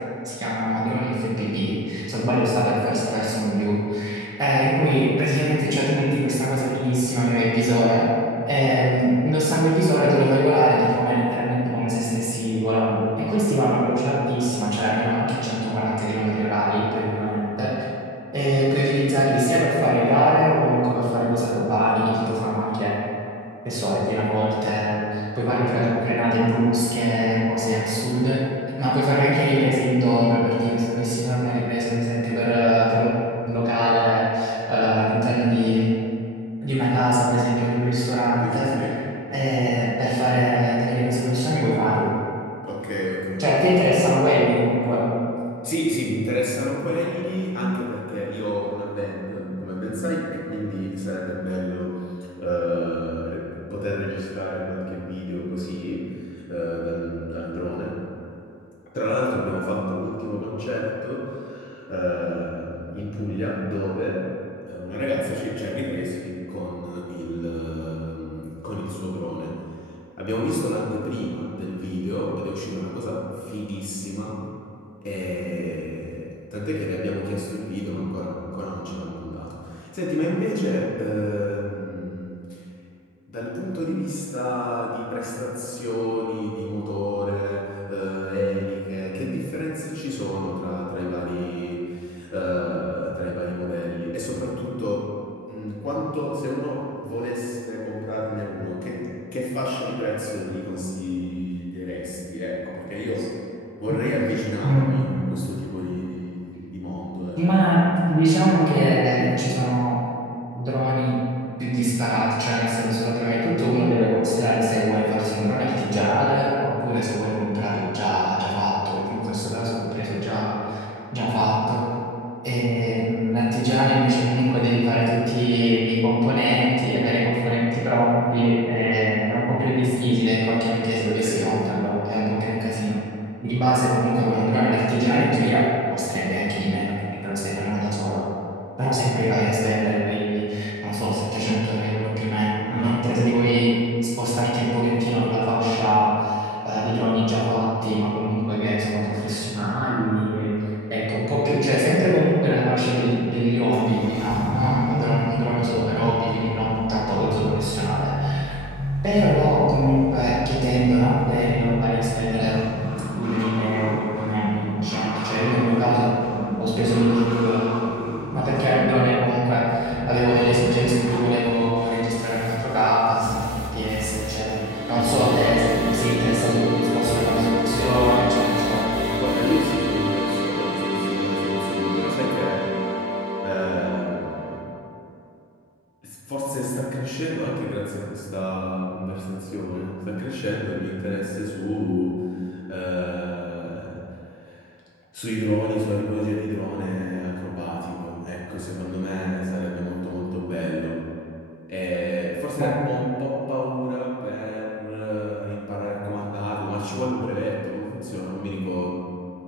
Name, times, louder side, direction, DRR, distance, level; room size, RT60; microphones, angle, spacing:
voice 1, 0.2-8.1 8.5-17.8 18.3-22.9 23.6-28.4 28.8-33.1 33.5-35.9 36.6-38.7 39.3-42.1 43.4-45.0 104.6-104.9 107.4-107.8 108.1-110.0 110.5-111.2 111.6-120.9 121.1-121.8 122.4-133.0 133.4-135.7 135.9-138.2 138.8-150.5 150.9-158.6 159.0-162.5 163.2-166.1 166.6-167.6 168.3-178.8 202.6-202.7, equal, 15° right, -7 dB, 0.5 m, -21 dB
voice 2, 38.4-39.0 42.6-43.8 45.6-58.0 58.9-64.2 64.7-69.9 70.2-74.4 75.0-82.6 83.3-95.1 95.5-103.4 103.8-107.6 108.9-109.5 131.0-131.6 142.7-143.4 175.0-175.4 179.2-182.6 183.4-184.8 186.0-194.0 194.4-194.6 195.1-201.0 201.7-208.9, equal, 40° left, -4 dB, 0.4 m, -28 dB
sound 1, 153.0-153.3 153.7-171.2, equal, 60° left, 0.8 m, -29 dB
sound 2, 166.0-181.0, equal, 90° right, 0.6 m, -36 dB
sound 3, 174.4-184.6, equal, 35° right, 1.1 m, -26 dB
3.5 x 2.8 x 2.5 m, 2.6 s
head